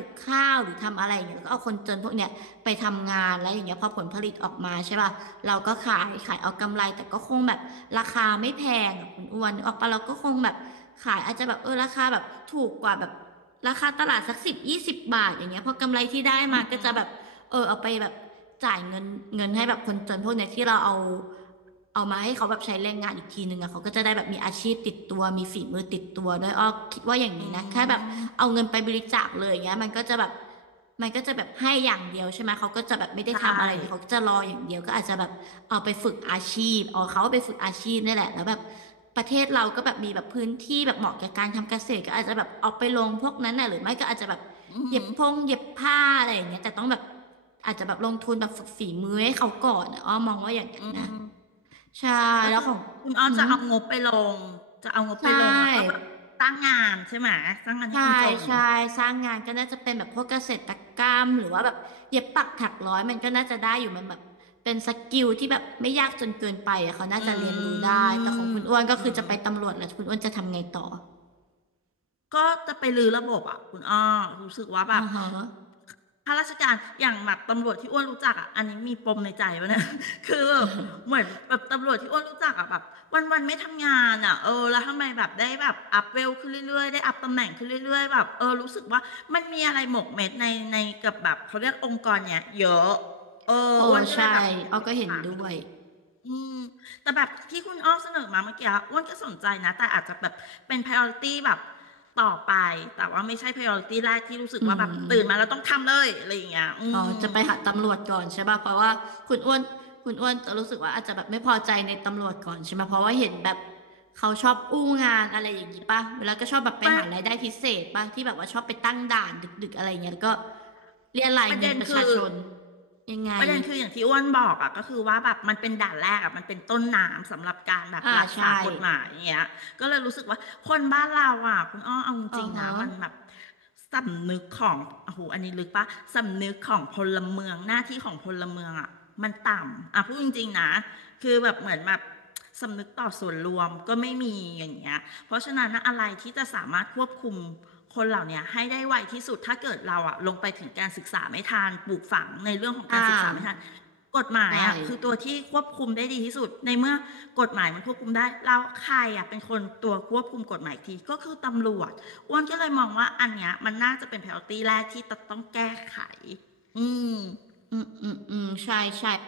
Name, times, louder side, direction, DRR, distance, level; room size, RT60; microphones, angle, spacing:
voice 1, 0.0-10.6 11.0-13.1 13.6-17.1 17.5-18.1 18.6-21.2 21.9-30.3 31.0-38.9 39.2-44.4 44.9-47.0 47.6-51.1 51.9-52.8 53.3-53.6 55.2-55.9 57.9-61.7 62.1-64.2 64.7-71.0 74.9-75.5 80.6-80.9 93.8-95.6 104.6-105.3 106.9-109.0 109.3-109.7 110.1-113.6 114.2-120.4 121.1-122.5 123.1-123.6 128.0-128.8 132.3-132.9 152.9-153.5 154.5-154.9 167.7-169.2, right 5 dB, 80° right, 11 dB, 1.0 m, -26 dB
voice 2, 16.5-17.0 27.4-28.3 33.3-33.9 44.7-45.2 50.8-51.3 52.4-52.7 53.0-56.0 56.4-58.6 67.2-68.7 69.0-69.4 72.3-75.3 76.3-82.8 83.1-93.0 93.5-94.4 95.1-95.6 96.2-101.6 102.2-107.4 116.8-117.0 121.5-122.3 123.4-133.5 133.9-138.9 139.2-142.0 142.6-147.5 147.9-153.6 154.1-165.0 165.3-166.4 166.7-167.4, left 5 dB, 65° left, 14 dB, 0.7 m, -26 dB
28.0 x 16.5 x 6.7 m, 1.5 s
head